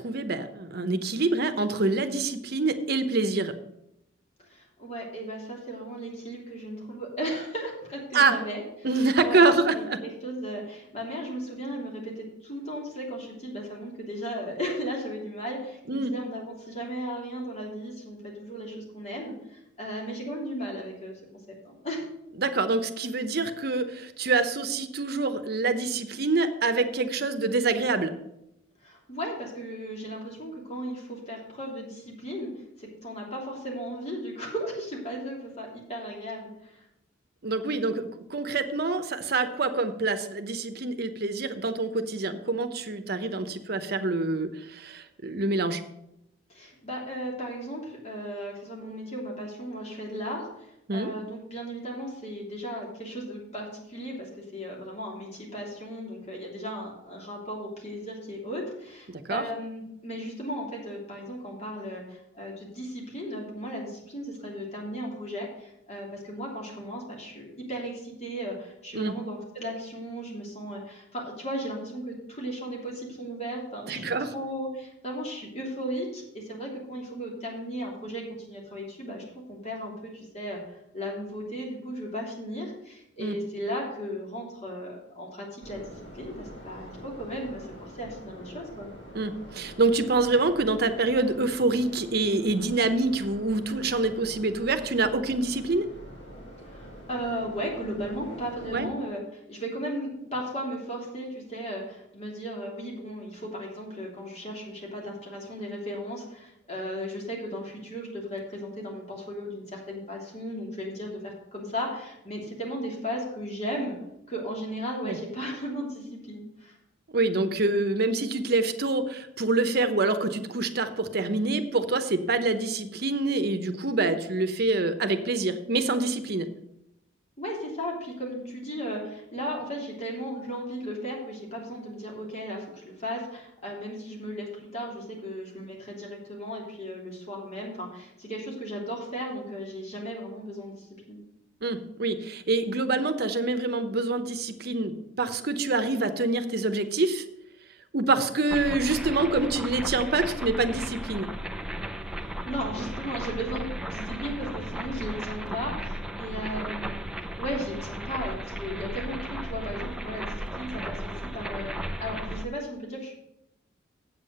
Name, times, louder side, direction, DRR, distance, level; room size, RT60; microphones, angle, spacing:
voice 1, 0.0-3.5 8.1-8.3 8.8-10.0 15.9-16.1 22.4-28.1 37.4-45.8 50.9-51.1 59.1-59.4 68.9-69.1 73.9-74.3 83.2-83.4 89.1-95.8 98.7-98.9 115.0-115.2 117.1-126.5 141.6-147.2 147.9-151.3, right 3 dB, 55° right, 9 dB, 0.9 m, -26 dB
voice 2, 4.5-8.6 9.2-9.4 9.7-9.9 10.2-21.1 21.5-22.1 28.8-32.5 32.8-36.8 46.5-88.9 96.7-114.0 114.3-116.8 127.4-141.2 152.2-157.0 157.4-163.2, equal, 35° left, -1 dB, 3.0 m, -36 dB
sound 1, 85.6-98.9, equal, 70° left, 3.7 m, -45 dB
sound 2, 148.5-162.5, right 1 dB, 5° right, 0.6 m, -35 dB
8.2 x 7.5 x 6.6 m, 0.82 s
head